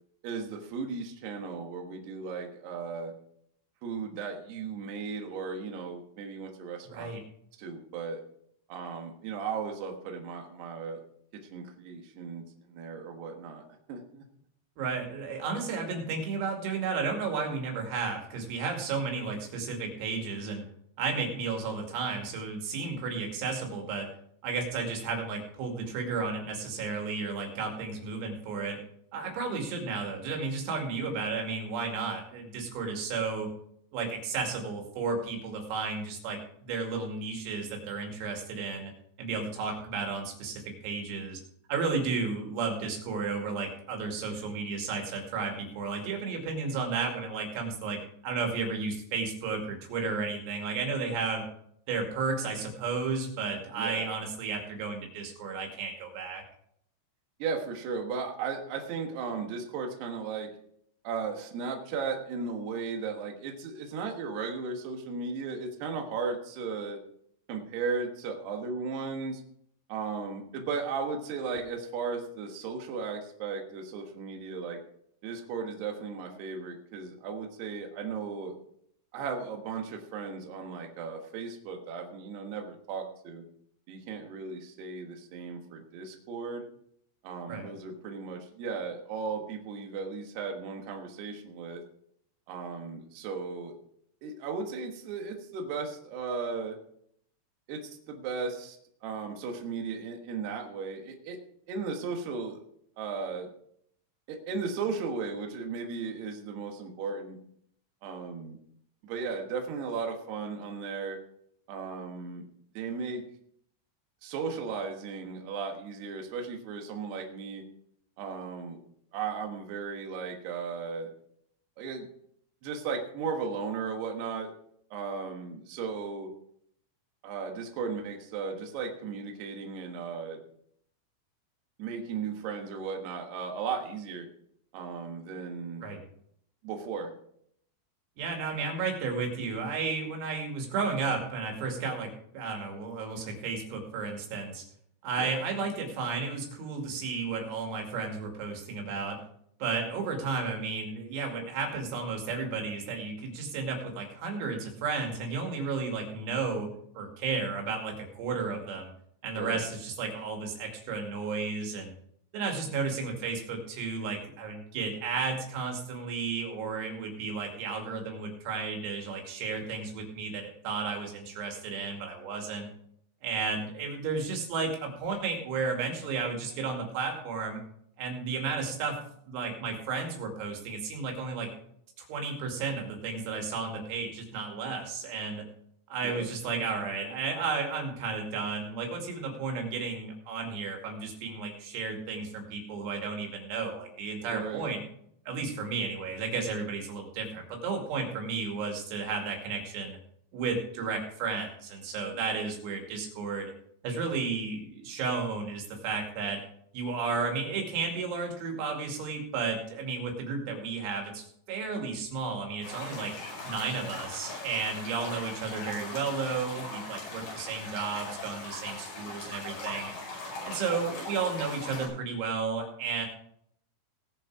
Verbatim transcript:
is the Foodies channel where we do like uh food that you made or you know maybe you went to a restaurant Right. too. But um, you know, I always love putting my my kitchen creations in there or whatnot. Right. Eh, honestly, I've been thinking about doing that. I don't know why we never have, because we have so many like specific pages and I make meals all the time, so it would seem pretty accessible, but I guess I just haven't like pulled the trigger on it necessarily or like got things moving for it. I I probably should now though. Ju- I mean, just talking to you about it, I mean, why not? Uh, Discord is so like accessible for people to find just like their little niches that they're interested in and be able to talk about it on specific pages. I really do love Discord over like other social media sites I've tried before. Like, do you have any opinions on that when it like comes to like I don't know if you ever used Facebook or Twitter or anything. Like, I know they have their perks, I suppose, but I Yeah. honestly, after going to Discord, I can't go back. Yeah, for sure. But I, I think um Discord's kind of like uh Snapchat in the way that like it's it's not your regular social media. It's kind of hard to compare it to other ones. Um, but I would say like as far as the social aspect of social media, like Discord is definitely my favorite because I would say I know I have a bunch of friends on like uh Facebook that I've you know never talked to. But you can't really say the same for Discord. Um, Right. those are pretty much, yeah, all people you've at least had one conversation with. Um, so it, I would say it's the it's the best uh it's the best um social media in, in that way. It, it in the social uh i- in the social way, which it maybe is the most important. Um, but yeah, definitely a lot of fun on there. Um, they make socializing a lot easier, especially for someone like me. Um, I, I'm very like uh like a, just like more of a loner or whatnot. Um, so uh, Discord makes uh, just like communicating and uh, making new friends or whatnot uh, a lot easier um, than Right. before. Yeah, no, I mean, I'm right there with you. I when I was growing up and I first got like I don't know, we'll, we'll say Facebook for instance. I Yeah. I liked it fine. It was cool to see what all my friends were posting about. But over time, I mean, yeah, what happens to almost everybody is that you could just end up with like hundreds of friends, and you only really like know or care about like a quarter of them, and the Right. rest is just like all this extra noise and then I was just noticing with Facebook too, like I would get ads constantly, or it would be like the algorithm would try to like share things with me that it thought I was interested in, but I wasn't. And it, there's just like a point where eventually I would just get on the platform and the amount of stuff like my friends were posting, it seemed like only like twenty percent of the things that I saw on the page, if not less. And I was Yeah. just like, all right, I, I, I'm kind of done. Like, what's even the point of getting on here if I'm just being like shared things from people who I don't even know? Like, the entire Right. point, at least for me, anyways, I guess everybody's a little different, but the whole point for me was to have that connection with direct friends. And so that is where Discord has really shown is the fact that you are, I mean, it can be a large group, obviously, but I mean, with the group that we have, it's fairly small. I mean, it's only like nine of us, and we all know each other very well, though. We've like worked the same jobs, gone to the same schools, and everything. And so we all know each other pretty well. And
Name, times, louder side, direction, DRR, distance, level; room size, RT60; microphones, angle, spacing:
voice 1, 0.2-3.1 3.8-7.1 7.6-8.2 8.7-11.0 11.3-13.6 13.9-14.3 53.8-54.0 57.4-60.5 61.0-67.0 67.5-69.4 69.9-74.8 75.2-78.5 79.1-83.4 83.9-86.7 87.2-91.8 92.5-93.7 94.2-96.8 97.7-98.8 99.0-101.4 101.7-102.6 103.0-103.5 104.3-107.4 108.0-108.6 109.0-111.2 111.7-112.5 112.7-113.2 114.2-117.6 118.2-118.8 119.1-121.1 121.8-122.1 122.6-124.5 124.9-126.3 127.2-130.4 131.8-134.3 134.7-135.9 136.6-137.1 145.2-145.4 159.3-159.7 186.0-186.3 194.2-194.7, right 5 dB, 65° right, 3 dB, 3.1 m, -36 dB
voice 2, 6.9-7.2 14.8-20.6 21.0-24.1 24.4-28.8 29.1-33.5 33.9-38.9 39.2-41.4 41.7-51.4 51.9-56.4 87.5-87.7 135.8-136.0 138.2-144.6 145.0-149.2 149.6-156.7 157.0-158.9 159.2-161.9 162.3-172.7 173.2-177.6 178.0-181.5 182.0-185.4 185.9-194.8 195.3-200.0 200.3-203.5 203.8-206.4 206.7-213.1 213.4-219.9 220.4-223.1, right 4 dB, 85° right, 2 dB, 5.1 m, -33 dB
sound 1, 212.6-221.9, left 2 dB, 50° left, 7.2 m, -40 dB
19.0 x 7.5 x 4.8 m, 0.68 s
omnidirectional pair, 5.9 m